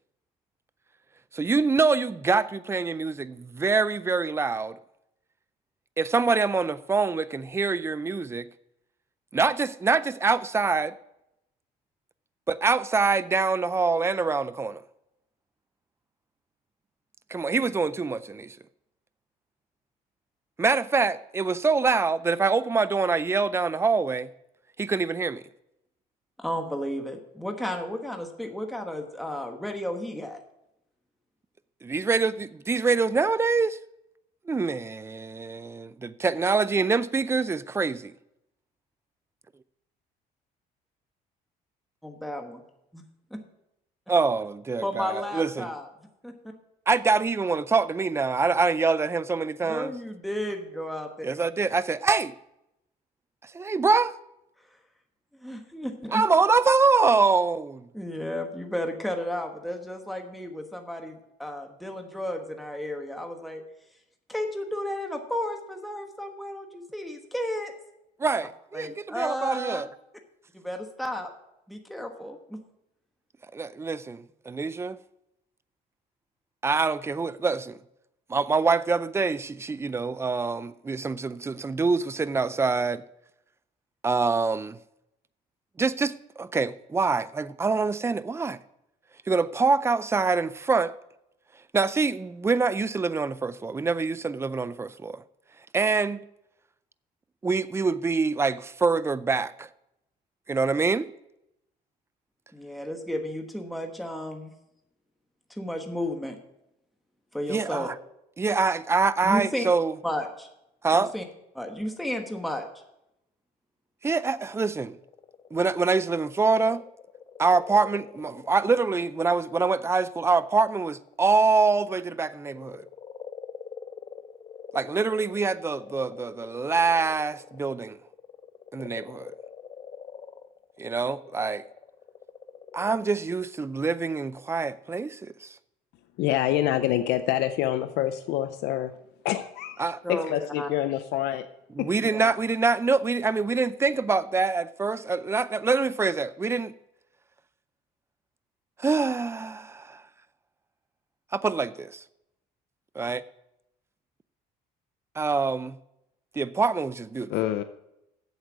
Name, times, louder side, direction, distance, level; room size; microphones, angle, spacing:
voice 1, 1.3-4.8 6.0-8.5 9.3-10.9 12.5-14.8 17.3-18.6 20.6-24.3 24.8-25.4 31.8-33.8 34.5-38.1 44.1-45.7 46.9-49.9 51.2-52.3 53.4-54.2 56.1-57.9 68.2-69.9 73.5-75.0 76.6-77.8 78.3-83.0 84.0-84.8 85.8-88.6 89.3-90.9 91.7-95.2 95.7-96.2 97.4-99.7 100.5-101.1 107.5-107.9 108.4-109.9 110.8-111.1 114.0-115.0 115.5-116.8 117.4-122.8 124.7-128.0 128.7-129.3 130.8-131.6 132.7-135.6 139.8-140.0 141.8-146.7 148.8-150.0 151.3-152.0 153.0-153.2 155.2-155.8 156.4-157.3, right 4 dB, 15° right, 0.4 m, -25 dB
voice 2, 26.4-30.4 42.0-42.6 42.9-43.0 43.3-43.4 44.8-45.9 46.2-46.3 49.6-51.3 55.4-56.2 57.9-63.6 64.3-67.7 68.7-69.8 70.5-71.3 71.7-72.6 102.5-104.5 105.5-106.4 107.3-107.9 109.2-109.7 110.0-110.5 110.9-111.2 111.5-112.7 140.0-140.7 142.0-142.3, left 1 dB, ahead, 1.2 m, -33 dB
sound 1, 114.6-119.6 120.1-121.8 122.3-133.0, left 7 dB, 35° left, 0.6 m, -45 dB
voice 3, 136.2-139.0 139.2-139.8 140.1-141.5 141.8-141.9 157.3-157.6, left 13 dB, 80° left, 0.6 m, -26 dB
8.0 x 7.9 x 6.0 m
cardioid pair, 110°, 17 cm